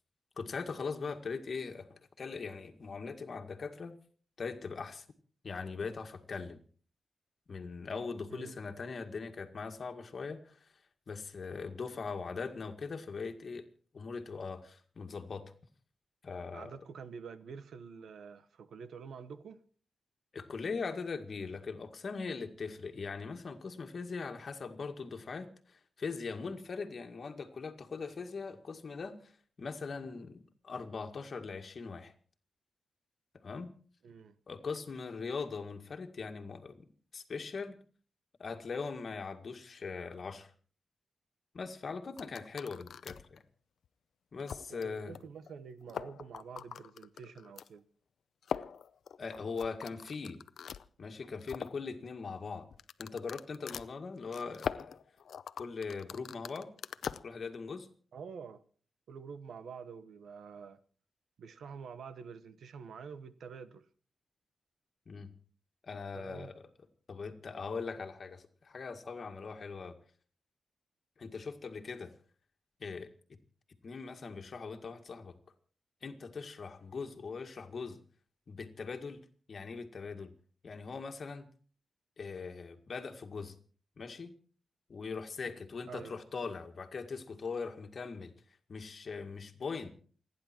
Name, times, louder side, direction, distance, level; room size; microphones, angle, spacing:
voice 1, 0.4-4.0 4.4-5.1 5.4-6.6 7.5-10.6 11.1-13.6 13.9-15.4 16.2-16.8 20.3-29.3 29.6-32.1 33.4-33.7 34.5-36.9 37.1-37.8 38.4-40.5 41.5-43.4 44.3-45.2 49.2-50.4 51.0-52.7 53.0-55.0 55.6-56.7 57.2-57.9 65.1-65.3 65.8-66.7 67.1-70.0 71.2-72.1 72.8-73.1 73.8-75.4 76.0-78.0 78.5-79.2 79.5-80.3 80.6-81.4 82.2-83.5 84.0-84.3 84.9-88.3 88.7-89.9, left 4 dB, 50° left, 2.0 m, -41 dB
voice 2, 16.5-19.6 34.0-34.4 44.7-47.8 58.1-58.6 59.1-60.8 61.4-63.9 66.1-66.5 85.9-86.2, right 6 dB, 90° right, 1.2 m, -47 dB
sound 1, 42.2-43.4 43.8-43.9 44.4-44.9 45.1-45.2 45.5-45.6 45.8-47.7 48.4-50.8 51.2-51.8 52.7-57.2, left 7 dB, 85° left, 0.6 m, -42 dB
29.0 x 10.0 x 4.5 m
wide cardioid pair, 135°, 0 cm